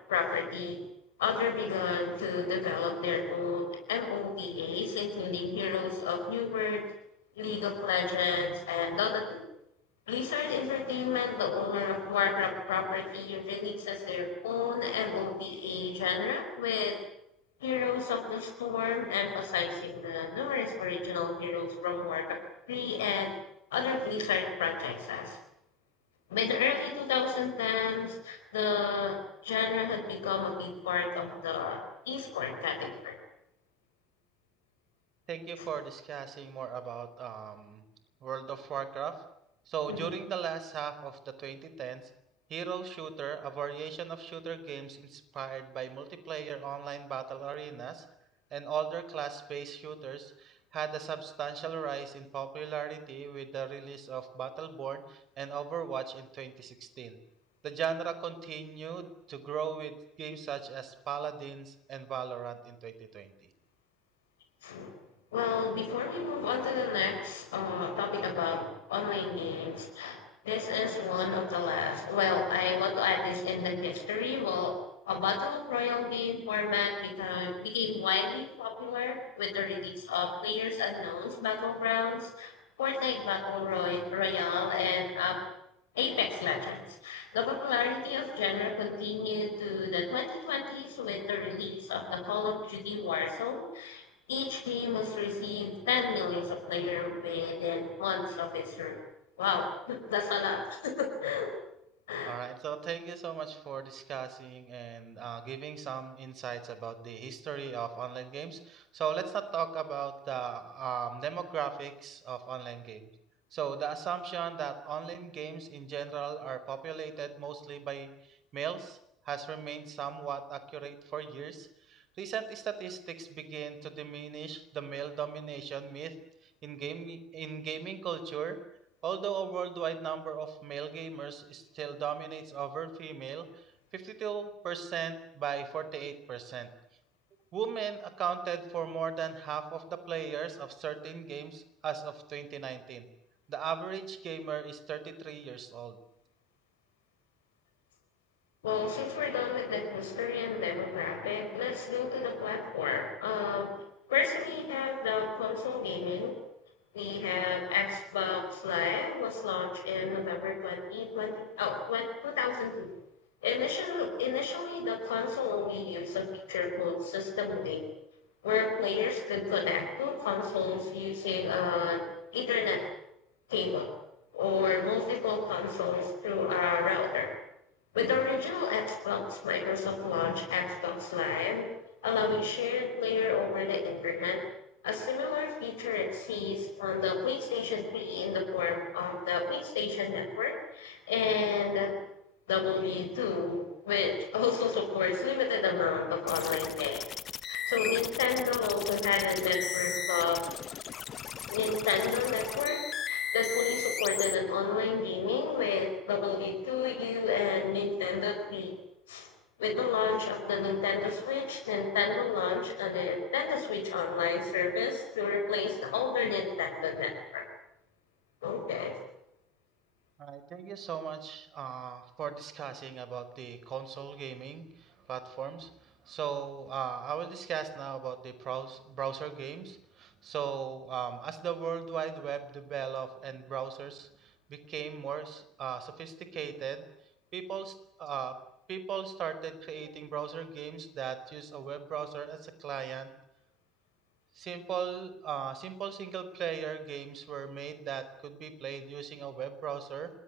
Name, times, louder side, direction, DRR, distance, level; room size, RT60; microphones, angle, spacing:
voice 1, 0.1-0.8 1.2-6.8 7.4-9.4 10.1-16.9 17.6-22.4 22.7-23.3 23.7-25.4 26.3-31.8 32.1-33.2 39.9-40.1 64.6-64.9 65.3-70.2 70.4-74.8 75.1-82.5 82.8-85.4 85.9-94.0 94.3-99.0 99.4-101.5 102.1-102.3 148.6-153.8 154.1-156.4 156.9-162.9 163.4-167.9 168.4-172.1 172.3-172.8 173.5-173.9 174.3-177.3 177.9-181.7 182.0-184.4 184.8-191.9 192.5-197.0 197.5-200.5 201.5-208.7 209.1-209.3 209.6-217.5 218.4-218.9, left 6 dB, 80° left, 7 dB, 4.5 m, -31 dB
voice 2, 35.3-37.8 38.2-39.2 39.7-42.0 42.5-48.1 48.5-57.2 57.6-63.5 102.2-113.1 113.5-119.0 119.2-126.1 126.4-128.6 129.0-136.7 137.5-143.1 143.5-146.0 220.2-236.9 237.3-238.4 238.7-243.1 244.3-250.1, right 8 dB, 50° right, 12 dB, 4.8 m, -38 dB
sound 1, 196.3-204.3, left 9 dB, 45° left, 1.0 m, -36 dB
27.0 x 21.5 x 8.4 m, 0.80 s
hypercardioid pair, 60°, 0 cm